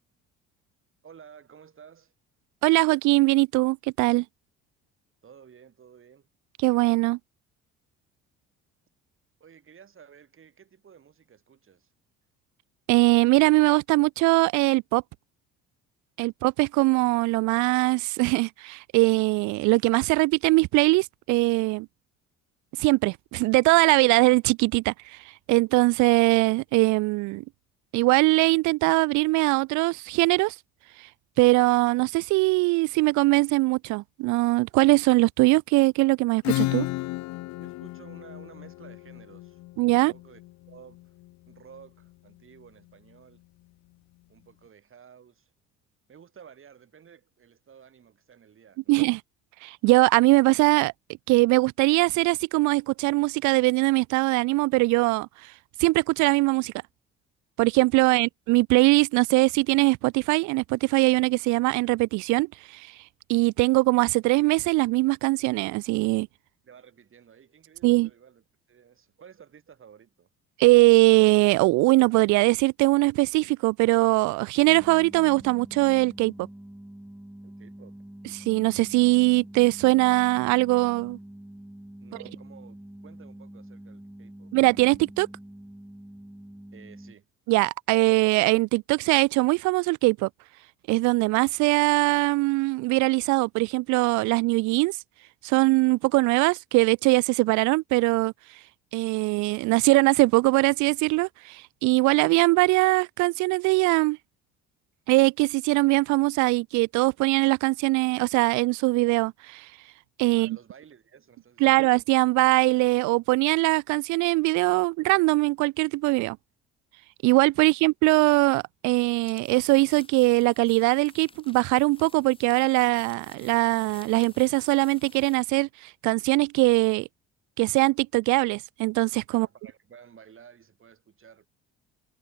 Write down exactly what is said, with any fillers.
Hola, ¿cómo estás? Hola Joaquín, bien y tú, ¿qué tal? Todo bien, todo bien. Qué bueno. Oye, quería saber qué, qué tipo de música escuchas. Eh, mira, a mí me gusta mucho el pop. El pop es como lo más, eh, lo que más se repite en mis playlists, eh, siempre, de toda la vida, desde chiquitita. Entonces, em, igual he intentado abrirme a otros géneros, pero no sé si, si me convencen mucho, ¿no? ¿Cuáles son los tuyos? ¿Qué, qué es lo que más escuchas tú? Yo escucho una, una mezcla de géneros, un ¿Ya? poco de pop, rock antiguo en español, un poco de house. Me gusta variar, depende del estado de ánimo que está en el día. Yo, a mí me pasa que me gustaría hacer así como escuchar música dependiendo de mi estado de ánimo, pero yo siempre escucho la misma música. Por ejemplo, en mi playlist, no sé si tienes Spotify, en Spotify hay una que se llama En Repetición y tengo como hace tres meses las mismas canciones, así, Te va repitiendo ahí, qué increíble, sí. pero igual lo que es- ¿Cuál es tu artista favorito? Eh, uy, no podría decirte uno específico, pero género favorito me gusta mucho el K-pop. El K-pop. Sí, no sé si te suena algo. por No, ej- ¿cómo? Cuéntame un poco acerca del K-pop. Mira, ¿tienes TikTok? Eh, sí. Ya, eh, en TikTok se ha hecho muy famoso el K-pop. Es donde más se ha mm, viralizado. Por ejemplo, las New Jeans son un poco nuevas, que de hecho ya se separaron, pero eh, nacieron hace poco, por así decirlo. Y igual habían varias canciones de ella eh, que se hicieron bien famosas y que todos ponían en las canciones, o sea, en sus videos. Ah, Eh, los bailes y eso, ¿me estás claro, diciendo? hacían baile o ponían las canciones en video random, en cualquier tipo de video. Igual, por ejemplo, eh, eso hizo que la calidad del K-pop bajara un poco porque ahora la- la- las empresas solamente quieren hacer canciones que, que sean tiktokeables. Entonces, como, Ajá, para que puedan bailar y se pueda escuchar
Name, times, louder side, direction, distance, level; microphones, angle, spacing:
voice 1, 1.0-2.1 5.2-6.3 9.4-11.9 37.6-39.6 40.0-40.4 40.7-41.2 41.5-43.4 44.3-45.5 46.1-49.0 58.0-58.3 66.6-70.3 77.4-78.0 82.0-82.8 83.0-84.5 86.7-87.3 110.3-111.9 117.6-117.7 129.3-131.5, right 7 dB, 45° right, 6.9 m, -52 dB
voice 2, 2.6-4.2 6.6-7.2 12.9-15.0 16.2-21.9 22.8-25.2 25.5-27.4 27.9-30.6 31.4-36.9 39.8-40.1 48.9-49.2 49.6-50.9 51.3-55.3 55.8-56.7 57.6-62.9 63.3-66.3 67.8-68.1 70.6-76.3 78.4-81.2 84.5-85.3 87.5-90.3 90.9-95.0 95.4-98.3 98.9-104.2 105.1-109.7 110.2-110.6 111.6-116.4 117.2-127.1 127.6-129.5, right 23 dB, 70° right, 0.5 m, -21 dB
Acoustic guitar / Strum, 36.4-41.8, left 19 dB, 65° left, 0.5 m, -33 dB
sound 1, 74.7-87.1, right 1 dB, 5° right, 3.4 m, -45 dB
sound 2, 119.2-125.5, left 3 dB, 15° left, 3.0 m, -53 dB
supercardioid pair, 90°, 30 cm